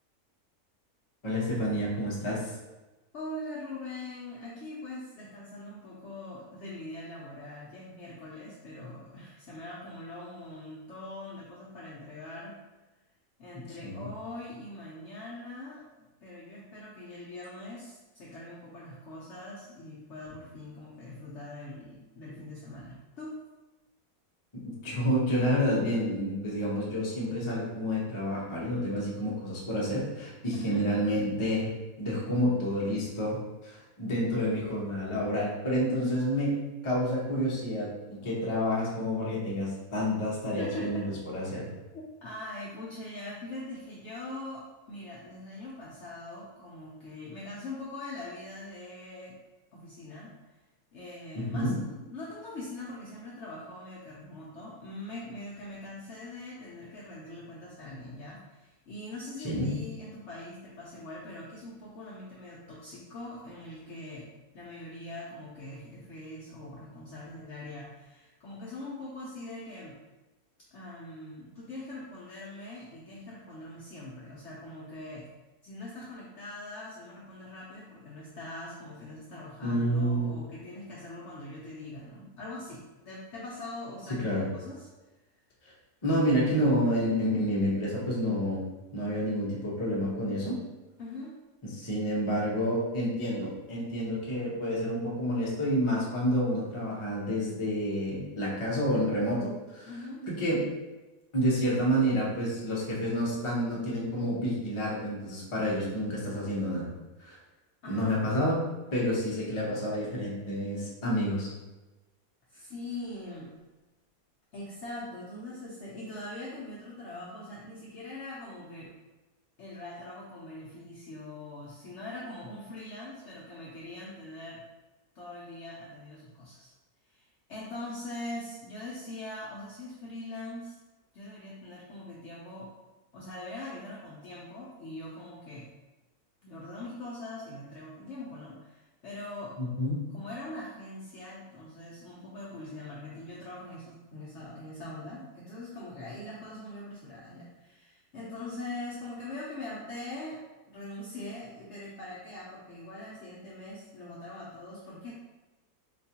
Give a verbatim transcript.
Hola Estefanía, ¿cómo estás? Hola Rubén, aquí pues descansando un poco de mi día laboral. Ya es miércoles, pero se me ha acumulado un montón de cosas para entregar entre Sí. hoy y mañana, pero yo espero que ya el viernes se calme un poco las cosas y pueda por fin como que disfrutar del, del fin de semana. ¿Tú? Yo, yo la verdad, bien, pues digamos, yo siempre salgo como de trabajar y no tengo así como cosas por hacer y Ujú. generalmente dejo como todo listo dentro de mi jornada laboral. Pero entonces me causa curiosidad, ¿y qué trabajas como para que tengas tantas tareas pendientes por hacer? Ay, pucha, ya, fíjate que yo, mira, desde el año pasado como que me cansé un poco de la vida de oficina. Eh, Ujú. más, no tanto oficina porque siempre he trabajado medio que remoto, me- medio que me cansé de tener que rendirle cuentas a alguien, ¿ya? Y no sé si a Sí. ti en tu país te pasa igual, pero aquí es un poco un ambiente medio tóxico en el que la mayoría como que de jefes o responsables del área como que son un poco así de que am, tú tienes que responderme y tienes que responderme siempre. O sea, como que si no estás conectada, si no me respondes rápido es porque no estás, como si no estás trabajando o Mm, que tienes que hacerlo cuando yo te diga, ¿no? Algo así. ¿Te, te ha pasado o sí, sabes más de claro. cosas? No, mira que no, en, en, en mi empresa pues no, no había ningún tipo de problema con eso. Ujú, Sin embargo, entiendo, entiendo que puede ser un poco molesto y más cuando uno trabaja desde la casa o en remoto, ujú. porque de cierta manera, pues los jefes no están, no tienen como vigilarte, entonces para ellos tú nunca estás haciendo nada. No me ha Ajá. pasado, pero sí sé que le ha pasado a diferentes amigos. Sí, exacto. Entonces, este, y todavía con mi otro trabajo, o sea, ni siquiera era como que el real trabajo con beneficios, sino era como un freelance, pero que me querían tener todo el día atendiendo sus cosas. Entonces yo decía, o sea, si es freelance, yo debería tener como que tiempo, o sea, deberían avisarme con tiempo y yo como que le ordeno mis cosas y lo entrego con tiempo, ¿no? Pero Ujú. como era una agencia, entonces un poco de publicidad, marketing, yo trabajo en eso, en esa, en esa onda, entonces como que ahí las cosas son muy apresuradas, ¿ya? Entonces, como que veo que me harté, renuncié, y- pero ¿y para qué? Ah, porque igual al siguiente mes lo votaron a todos. ¿Por qué?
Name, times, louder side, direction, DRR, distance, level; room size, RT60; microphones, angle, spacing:
voice 1, 1.2-2.4 13.8-14.1 24.5-31.7 32.0-33.4 33.6-36.5 36.8-37.9 38.2-41.7 51.3-51.7 59.4-59.7 79.6-80.3 84.2-84.5 86.0-88.6 88.9-90.6 91.6-99.9 100.2-100.7 101.3-106.9 107.2-107.4 107.9-108.6 108.9-111.5 139.6-140.0, equal, 30° left, -5 dB, 0.6 m, -29 dB
voice 2, 3.1-12.6 13.4-23.4 30.5-30.9 35.9-36.2 40.6-41.1 41.9-49.4 49.7-50.4 50.9-70.0 70.7-75.3 75.6-84.9 91.0-91.4 99.8-100.2 107.8-108.2 112.5-113.5 114.5-118.9 119.6-124.6 125.1-126.7 127.1-130.8 131.1-132.7 133.1-135.7 136.4-139.6 140.1-150.4 150.7-155.1, left 2 dB, 65° left, -5 dB, 0.7 m, -42 dB
4.3 x 2.3 x 2.8 m, 1.1 s
omnidirectional pair, 1.6 m